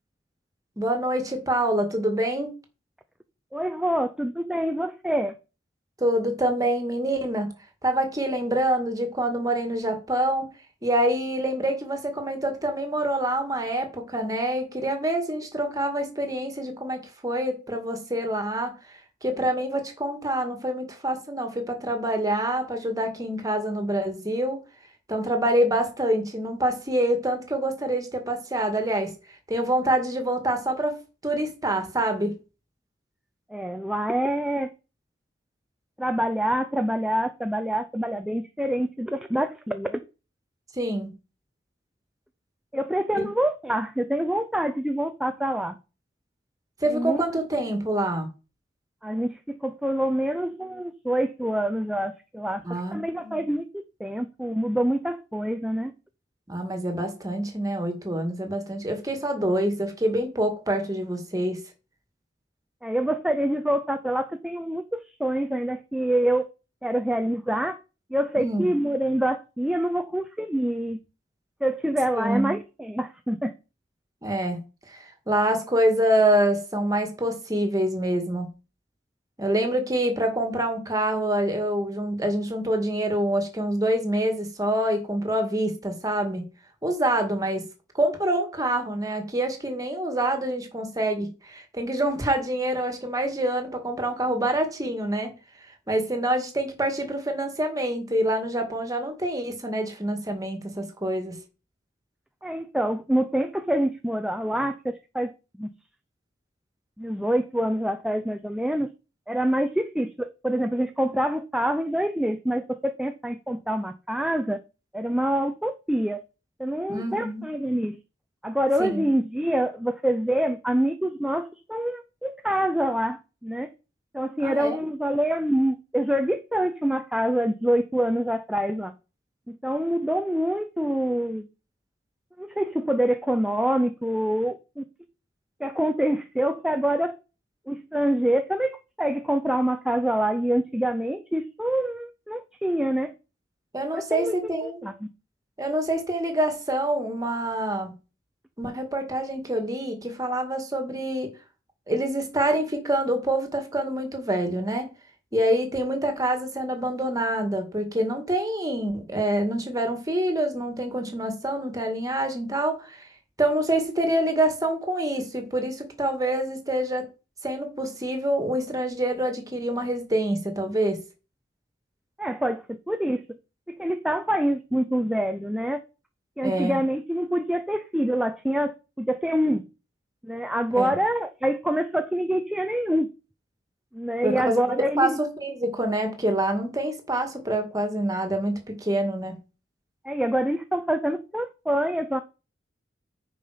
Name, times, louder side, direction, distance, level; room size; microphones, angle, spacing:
voice 1, 0.8-2.5 6.0-7.5 7.8-10.5 10.8-24.6 25.1-29.1 29.5-30.9 31.2-32.4 40.8-41.1 43.2-43.3 46.8-48.3 52.6-53.4 56.5-61.6 68.4-68.7 72.1-72.5 74.2-74.6 74.9-78.5 79.4-86.4 86.8-87.6 87.9-95.3 95.9-101.4 116.9-117.5 118.8-119.0 124.4-124.8 143.7-144.8 145.6-147.9 148.6-151.3 151.9-154.9 155.3-163.1 163.4-167.1 167.4-171.0 176.4-176.8 180.8-181.0 184.2-189.4, right 1 dB, 20° right, 2.0 m, -26 dB
voice 2, 3.5-5.3 33.5-34.7 36.0-40.0 42.7-45.8 46.9-47.2 49.0-55.9 62.8-66.5 66.8-67.8 68.1-71.0 71.6-73.5 102.4-105.3 105.6-105.7 107.0-108.9 109.3-114.6 114.9-116.2 116.6-118.0 118.4-123.7 124.1-128.9 129.5-131.5 132.4-134.8 135.6-137.1 137.7-143.1 143.9-144.3 144.6-145.1 172.2-173.2 173.7-175.8 176.4-179.7 180.2-183.1 183.9-185.2 190.0-192.2, right 1 dB, 5° right, 0.6 m, -26 dB
9.5 x 5.5 x 5.1 m
head